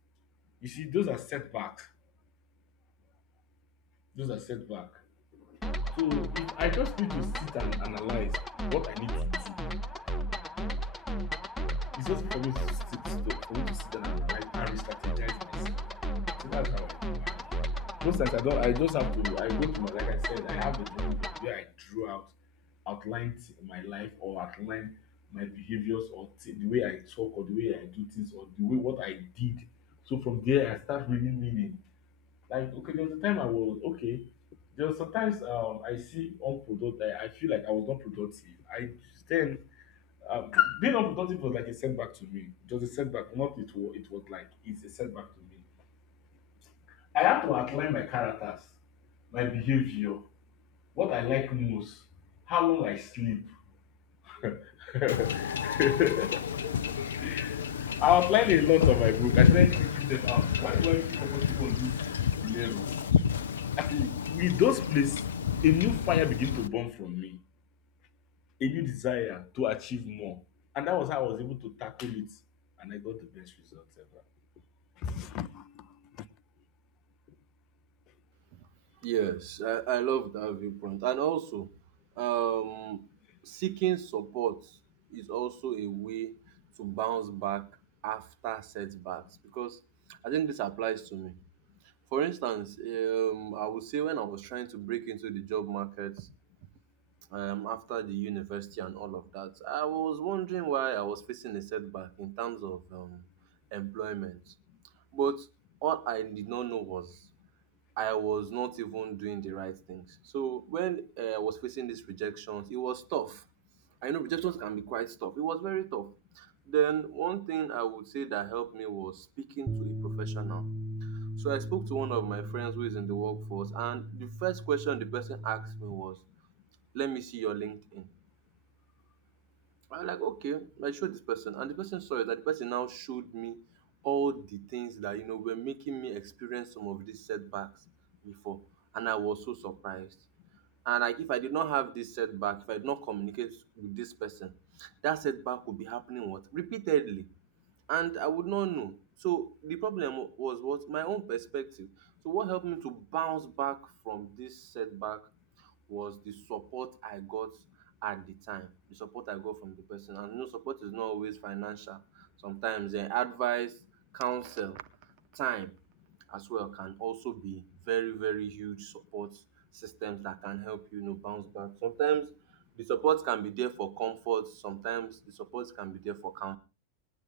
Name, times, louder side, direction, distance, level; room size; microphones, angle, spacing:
voice 1, 0.6-1.9 4.2-4.9 6.0-8.4 8.7-9.6 12.0-15.8 16.4-17.4 18.0-22.3 22.9-24.9 25.3-29.6 30.1-31.8 32.5-34.3 34.8-39.0 39.3-39.6 40.2-45.5 47.1-48.6 49.3-50.2 51.0-52.0 52.5-53.6 54.3-56.5 57.2-62.0 62.4-62.8 63.8-65.2 65.6-67.4 68.6-70.4 70.7-72.3 72.8-73.8 75.0-75.9, left 11 dB, 35° left, 0.9 m, -31 dB
sound 1, 5.6-21.5, right 1 dB, 10° left, 1.2 m, -34 dB
Wind / Ocean / Boat Water vehicle, 55.1-66.7, left 7 dB, 65° left, 0.7 m, -28 dB
voice 2, 79.0-81.7 82.2-83.1 83.4-84.7 85.1-86.4 86.8-87.7 88.0-89.2 89.5-89.8 90.1-91.3 92.1-96.3 97.3-103.2 103.7-104.5 105.1-105.5 105.8-107.2 108.0-113.4 114.0-120.6 121.0-121.1 121.4-126.2 126.9-128.1 129.9-133.6 134.0-137.7 138.2-138.6 138.9-140.1 140.8-144.5 144.8-147.3 147.9-151.9 152.2-155.2 155.9-157.5 158.0-163.8 164.1-164.8 165.3-165.7 166.3-169.4 169.7-172.3 172.8-176.6, right 10 dB, 45° right, 1.5 m, -34 dB
sound 2, 119.7-125.9, equal, 10° right, 1.4 m, -38 dB
20.5 x 9.4 x 3.9 m
figure-of-eight pair, 90°, 0 cm